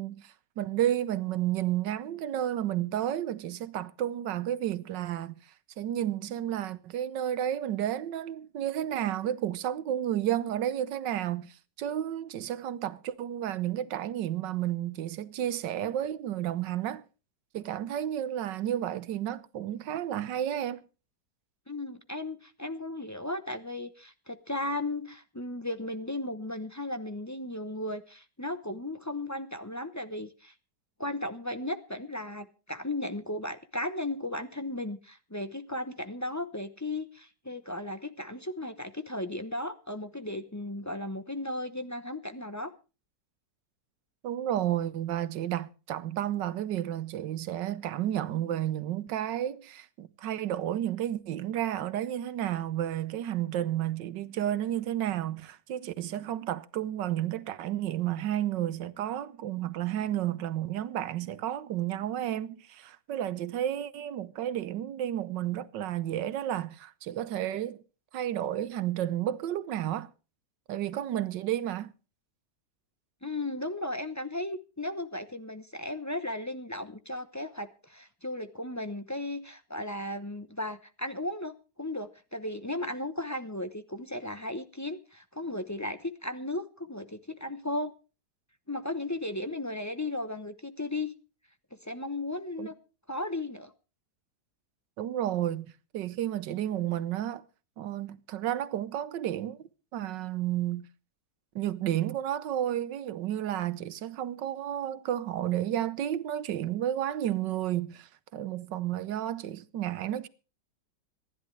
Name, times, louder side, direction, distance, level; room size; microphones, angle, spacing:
voice 1, 0.0-5.4 5.8-17.0 17.5-20.8 44.2-67.8 68.1-70.1 70.7-71.9 92.6-92.7 95.0-97.4 97.8-99.6 99.9-100.9 101.5-110.3, right 11 dB, 85° right, 1.5 m, -31 dB
voice 2, 21.7-30.5 31.0-42.7 73.2-87.9 88.7-91.1 91.8-92.7 93.1-93.7, left 1 dB, 20° left, 0.5 m, -35 dB
26.0 x 11.0 x 3.3 m
omnidirectional pair, 1.9 m